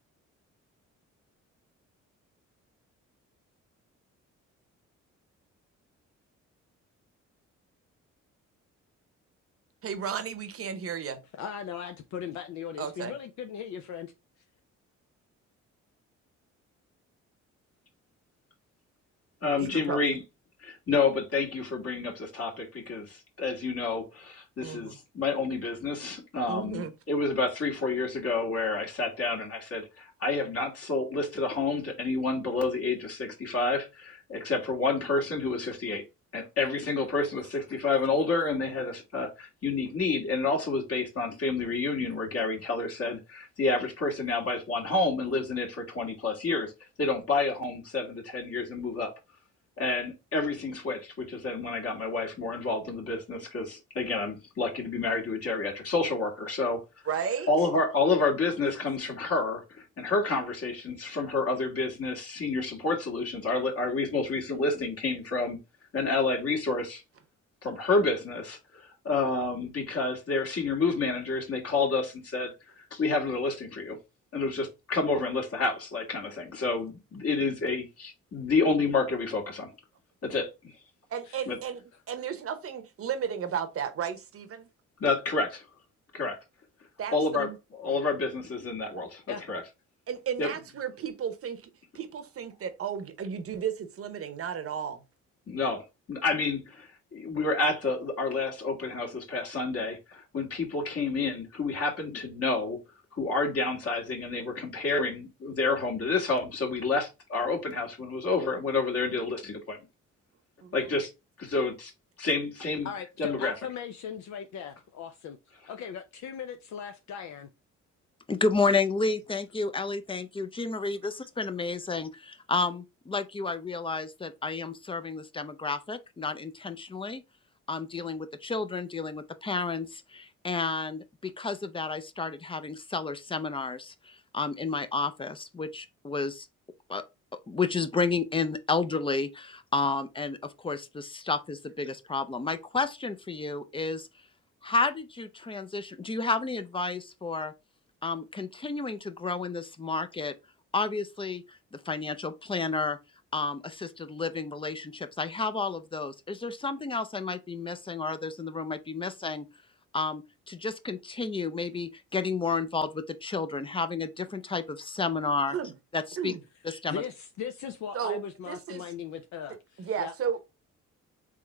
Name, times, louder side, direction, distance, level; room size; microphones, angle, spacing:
voice 1, 9.8-11.2 12.8-13.1 19.6-20.1 24.6-25.0 26.5-26.9 57.1-57.5 81.1-84.7 87.0-87.6 87.9-88.0 90.1-91.7 91.9-95.0 110.6-111.0 165.5-165.7 166.2-166.4 167.9-168.8 169.8-170.4, right 7 dB, 50° right, 0.9 m, -34 dB
voice 2, 11.4-14.1 81.2-81.5 89.3-89.4 112.8-115.4 115.7-117.5 166.9-170.1, left 8 dB, 65° left, 0.5 m, -38 dB
voice 3, 19.4-20.2 20.6-36.0 36.3-46.7 47.0-49.1 49.8-56.8 57.5-65.6 65.9-67.0 67.6-74.0 74.3-79.7 80.2-80.7 81.5-81.6 85.0-85.6 86.1-86.4 87.1-87.5 87.8-89.2 89.5-89.6 90.4-90.5 95.5-102.8 103.1-109.8 110.7-111.1 111.4-111.9 112.2-112.9 113.2-113.5, left 3 dB, 50° left, 1.8 m, -29 dB
voice 4, 118.3-127.2 127.7-136.5 136.9-137.0 137.5-144.1 144.6-147.5 148.0-150.3 150.7-153.0 153.3-159.5 159.9-165.5 165.9-166.3 166.6-167.0, left 4 dB, 20° left, 0.5 m, -31 dB
3.7 x 3.1 x 3.3 m
cardioid pair, 90°, 30 cm